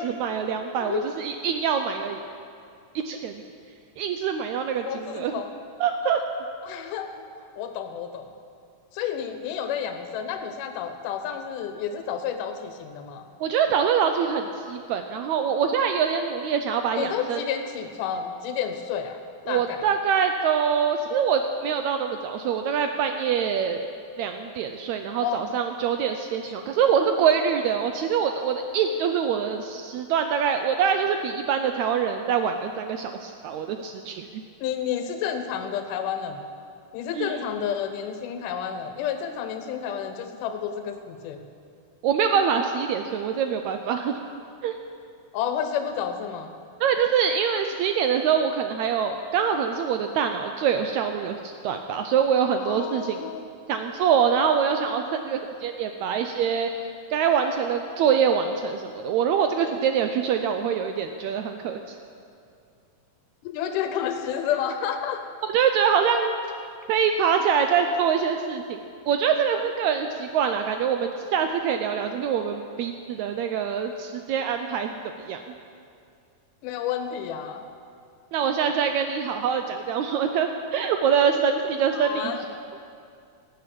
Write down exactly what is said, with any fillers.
只买了两百，我就是硬要买了一千，硬是买到那个金额。我懂，我懂。所以你你有在养生，那你现在早早上是也是早睡早起型的吗？我觉得早睡早起很基本，然后我我现在有点努力的想要把养生。你都几点起床？几点睡啊？我大概都，其实我没有到那么早睡，我大概半夜两点睡，然后早上九点十点起床。可是我是规律的，我其实我我的意思就是我的时段大概我大概就是比一般的台湾人再晚个三个小时吧，我的时区。你你是正常的台湾人，你是正常的年轻台湾人，因为正常年轻台湾人就是差不多这个时间。我没有办法十一点睡，我真的没有办法。哦，会睡不着是吗？对，就是因为十一点的时候，我可能还有刚好可能是我的大脑最有效率的时段吧，所以我有很多事情想做，然后我又想要趁这个时间点把一些该完成的作业完成什么的。我如果这个时间点去睡觉，我会有一点觉得很可惜。你会觉得可惜是吗？我就会觉得好像可以爬起来再做一些事情。我觉得这个是个人习惯啦，感觉我们下次可以聊聊，就是我们彼此的那个时间安排是怎么样。没有问题啊。那我现在再跟你好好的讲讲我的我的身体的生理。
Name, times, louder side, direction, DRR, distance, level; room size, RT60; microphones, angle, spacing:
voice 1, 0.0-2.2 2.9-3.4 4.0-5.4 5.8-6.2 13.4-17.4 19.5-23.8 24.2-34.4 37.1-37.4 42.0-44.1 44.6-44.8 46.8-53.2 53.7-56.7 57.1-61.8 65.4-66.3 66.9-68.8 69.1-75.0 75.2-75.4 78.3-82.3, right 7 dB, 80° right, 6 dB, 1.7 m, -24 dB
voice 2, 4.8-5.5 6.6-7.2 7.6-8.3 8.9-13.3 17.0-19.2 19.5-19.8 25.2-25.4 26.4-26.5 34.6-36.4 36.9-41.4 45.3-46.5 52.6-53.4 63.4-65.2 76.6-77.6 81.9-82.5, left 8 dB, 90° left, 7 dB, 2.3 m, -30 dB
16.0 x 8.6 x 6.0 m, 2.4 s
omnidirectional pair, 3.6 m